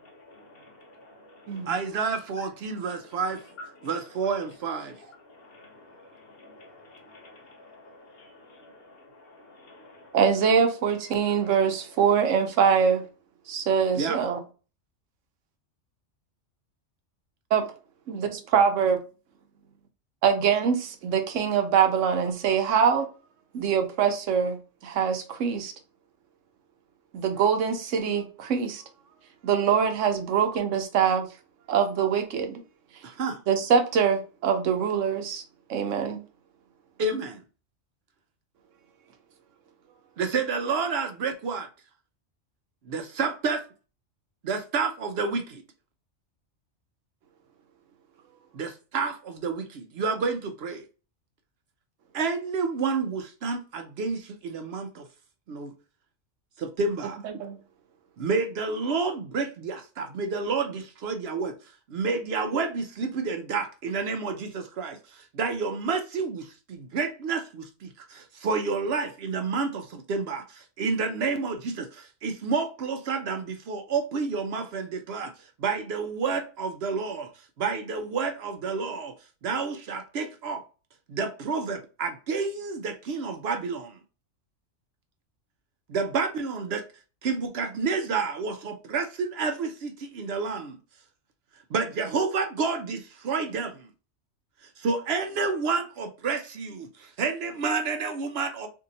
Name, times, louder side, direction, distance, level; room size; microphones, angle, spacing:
voice 1, 0.0-1.7 2.7-3.2 3.6-4.2 4.5-4.6 4.9-10.2 11.4-11.5, left 2 dB, 55° left, 1.1 m, -51 dB
voice 2, 1.7-3.4 3.8-4.9 14.0-14.2 33.0-33.4 37.0-37.4 40.2-41.7 42.9-43.6 44.4-45.6 48.5-50.8 52.1-55.0 55.5-55.7 56.6-57.2 58.2-61.5 61.9-75.3 75.6-77.3 77.6-79.1 79.4-80.6 81.1-83.9 85.9-86.8 87.2-90.8 91.7-93.7 94.8-98.7, right 4 dB, 65° right, 0.7 m, -29 dB
voice 3, 10.1-13.0 13.5-14.4 17.5-17.7 18.1-19.0 20.2-23.1 23.5-24.6 24.8-25.7 27.1-28.8 29.4-31.3 31.7-32.6 33.5-35.4 35.7-36.2 57.2-57.6, right 7 dB, 85° right, 1.1 m, -24 dB
2.7 x 2.7 x 3.8 m
omnidirectional pair, 1.3 m